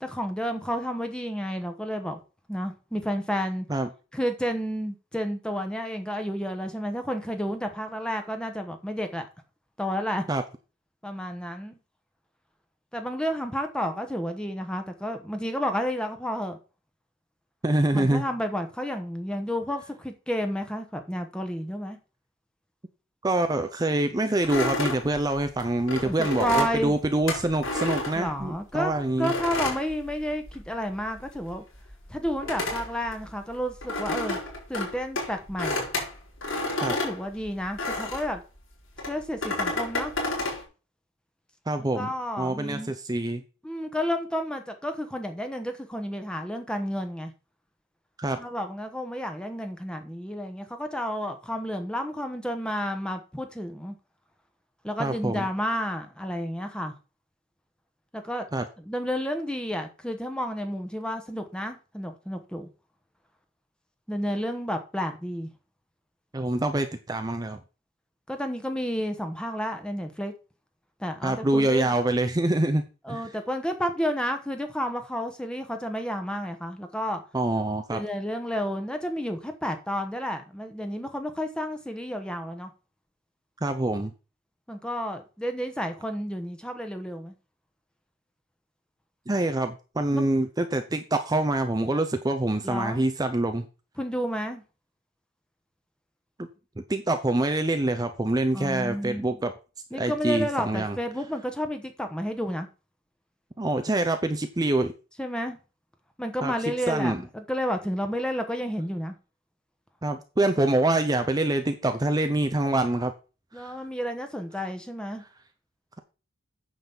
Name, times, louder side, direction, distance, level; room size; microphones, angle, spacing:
voice 1, 0.0-2.2 2.5-3.6 4.1-9.3 9.8-10.2 11.0-11.8 12.9-16.6 17.9-22.0 26.0-26.9 28.1-31.6 32.1-34.4 34.7-35.9 36.9-38.4 39.1-40.1 41.8-42.9 43.6-47.3 48.4-53.9 54.8-56.9 58.1-58.5 58.8-62.7 64.1-65.5 68.3-70.3 71.0-71.9 73.0-77.2 77.9-82.7 84.7-87.3 90.1-90.3 92.6-93.1 94.0-94.6 98.5-99.4 99.9-102.7 105.2-105.6 106.2-109.1 113.5-115.2, equal, 5° left, 1.1 m, -31 dB
voice 2, 17.6-18.2 23.2-29.3 36.8-37.0 41.7-42.1 42.4-43.4 48.2-48.4 55.0-55.4 58.5-58.6 66.3-67.6 71.2-72.8 73.1-73.3 77.3-78.0 83.6-84.1 89.3-93.7 96.4-96.5 96.9-99.5 99.9-101.0 103.6-104.9 106.4-106.5 106.9-107.2 110.0-113.1 113.6-113.7, right 2 dB, 20° right, 0.6 m, -25 dB
sound 1, 24.4-28.7 29.2-30.7 31.0-38.4 39.0-40.6, left 2 dB, 70° left, 4.9 m, -31 dB
9.4 x 4.1 x 7.1 m
head